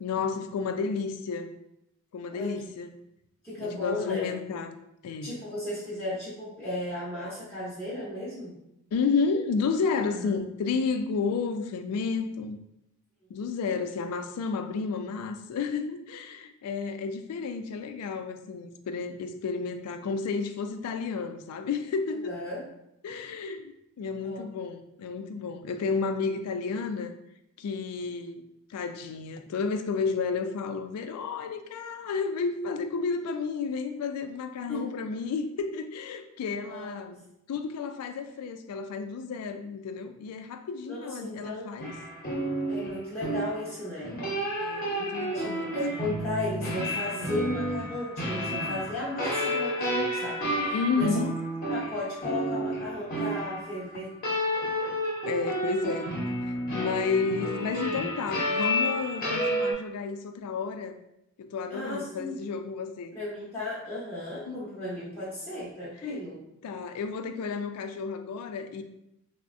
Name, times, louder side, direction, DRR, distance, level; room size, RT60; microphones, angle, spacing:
voice 1, 0.0-1.6 2.1-3.0 3.6-4.7 5.0-5.3 8.9-12.6 13.3-22.3 23.0-27.1 27.6-28.4 28.7-41.9 44.6-46.0 50.7-51.3 55.2-56.1 56.4-61.0 61.4-63.1 64.5-64.6 66.0-66.2 66.6-68.8, left 5 dB, 90° left, 8 dB, 0.3 m, -31 dB
voice 2, 3.4-4.3 5.2-8.5 10.1-10.3 22.2-22.6 24.2-24.5 34.7-34.9 36.6-37.2 40.9-41.7 42.7-44.2 45.3-51.2 51.7-54.2 61.7-62.4 63.1-66.4, left 1 dB, 10° left, -11 dB, 0.7 m, -35 dB
sound 1, 41.8-59.7, equal, 40° left, 0.8 m, -31 dB
3.4 x 2.1 x 2.5 m, 0.80 s
head